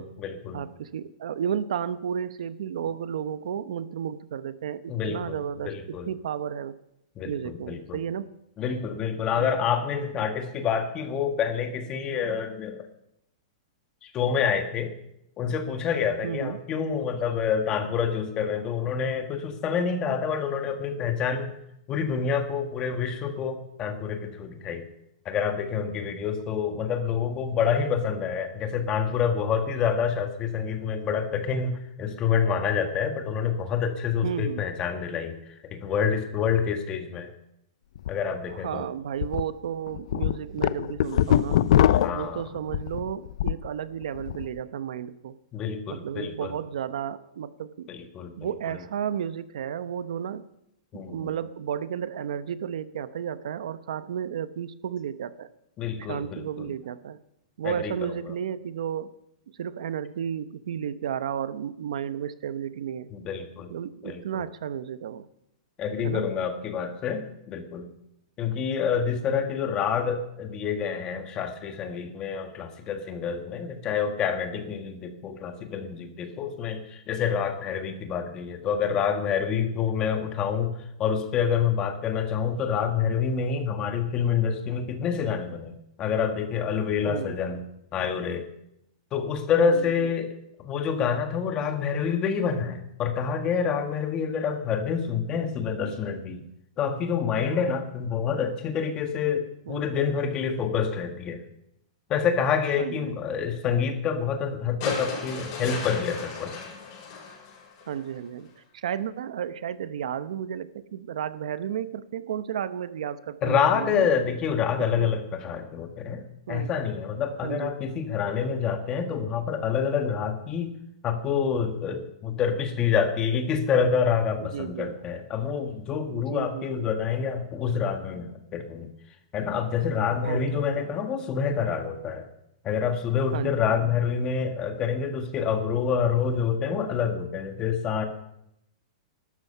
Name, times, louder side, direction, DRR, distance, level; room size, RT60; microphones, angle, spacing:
voice 1, 0.0-0.6 4.9-5.4 5.6-6.1 7.2-8.0 8.6-12.9 14.0-14.9 15.4-21.5 21.9-24.8 25.2-35.3 35.6-37.3 38.1-38.8 41.9-42.4 45.5-46.5 47.9-48.3 50.9-51.3 55.8-56.7 57.6-57.9 63.1-63.7 64.0-64.4 65.8-67.9 68.4-80.7 81.0-87.6 87.9-88.5 89.1-96.4 96.8-101.4 102.1-106.5 113.4-120.7 121.0-128.9 129.3-132.3 132.6-138.0, left 7 dB, 20° left, 7 dB, 1.5 m, -27 dB
voice 2, 0.5-6.7 7.2-8.3 9.3-9.6 16.2-16.6 34.2-34.6 38.5-41.6 42.1-45.4 45.9-47.9 48.4-50.5 50.9-55.5 56.1-57.2 57.6-59.1 59.6-63.1 63.7-65.3 66.0-66.3 87.1-87.4 89.6-90.1 99.7-100.1 102.8-103.2 107.9-114.1 114.8-115.1 116.5-116.7 117.4-117.8 124.4-125.0 126.1-126.9 130.2-130.9 133.3-133.8, right 9 dB, 75° right, 14 dB, 0.9 m, -33 dB
sound 1, 38.0-38.1 38.5-38.6 39.2-39.4 39.9-43.7 44.0-44.5, left 11 dB, 60° left, 0.6 m, -22 dB
sound 2, 104.8-108.1 109.4-109.5, left 4 dB, 40° left, 7.7 m, -36 dB
16.5 x 12.5 x 5.6 m, 0.80 s
hypercardioid pair, 160°, 4 cm